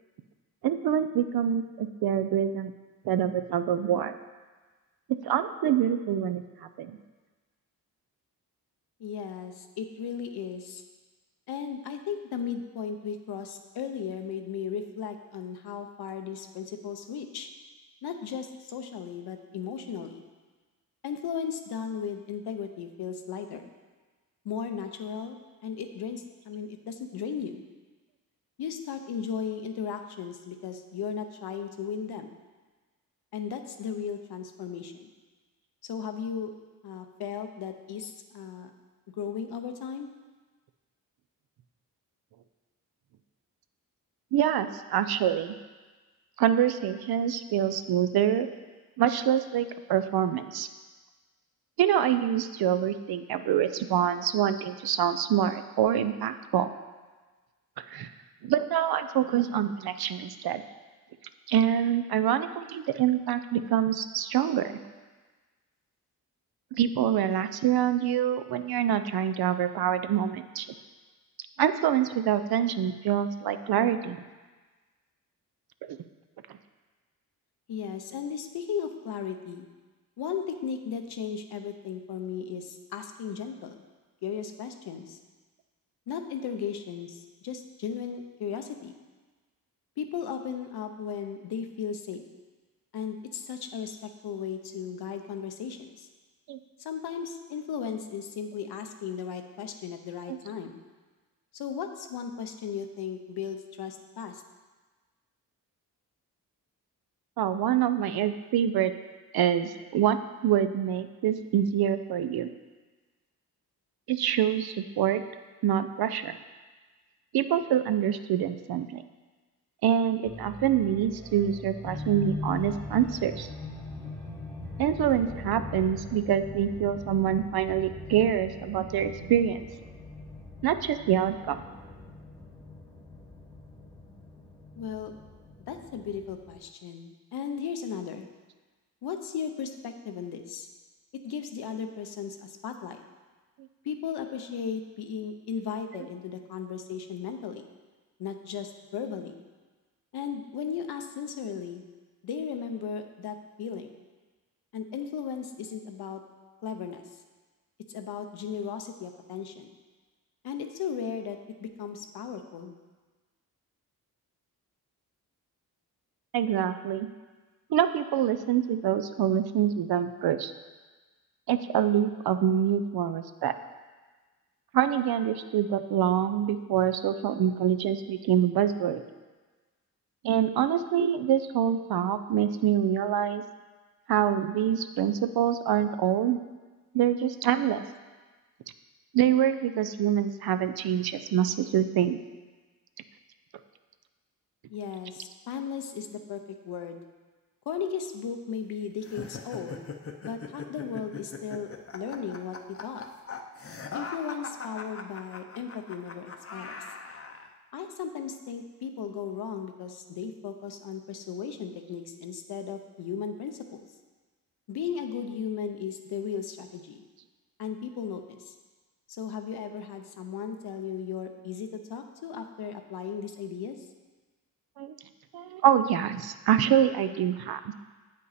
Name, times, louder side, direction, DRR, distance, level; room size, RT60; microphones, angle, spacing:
voice 1, 0.6-2.7 3.0-4.2 5.2-6.4 6.8-7.0 44.3-45.5 46.4-48.5 49.0-50.7 51.8-56.7 57.9-58.1 58.4-60.6 61.5-64.7 66.7-70.7 71.6-74.2 75.9-76.0 96.5-96.6 100.3-100.4 107.4-108.9 109.3-110.2 110.4-112.5 114.1-115.2 115.6-116.4 117.3-119.0 119.8-123.5 124.8-129.7 130.6-131.6 166.3-167.1 167.7-170.5 171.5-173.5 174.7-179.0 180.2-183.4 184.1-186.4 186.9-187.8 189.1-192.2 224.8-224.9 225.3-227.7, right 10 dB, 75° right, 11 dB, 0.5 m, -26 dB
voice 2, 9.0-10.8 11.5-17.5 18.0-20.2 21.0-23.7 24.4-27.6 28.6-32.4 33.3-35.1 35.9-36.5 36.8-38.7 39.1-40.1 77.7-79.7 80.2-83.8 84.2-85.2 86.1-88.9 90.0-92.3 92.9-96.1 96.8-100.8 101.5-104.4 134.8-135.1 135.7-138.3 139.0-140.7 141.1-143.0 143.8-147.7 148.2-149.3 150.1-151.8 152.2-154.0 154.7-156.2 156.6-157.1 157.9-159.7 160.4-162.8 194.7-197.0 197.7-199.8 200.2-203.0 203.9-206.8 207.7-213.9 214.7-217.0 217.6-218.5 219.2-223.8, left 7 dB, 85° left, 6 dB, 0.7 m, -36 dB
sound 1, 120.3-136.6, left 2 dB, 5° left, 1.1 m, -41 dB
sound 2, 199.0-207.5, left 5 dB, 35° left, 0.6 m, -41 dB
7.8 x 5.3 x 4.1 m, 1.3 s
cardioid pair, 75°, 38 cm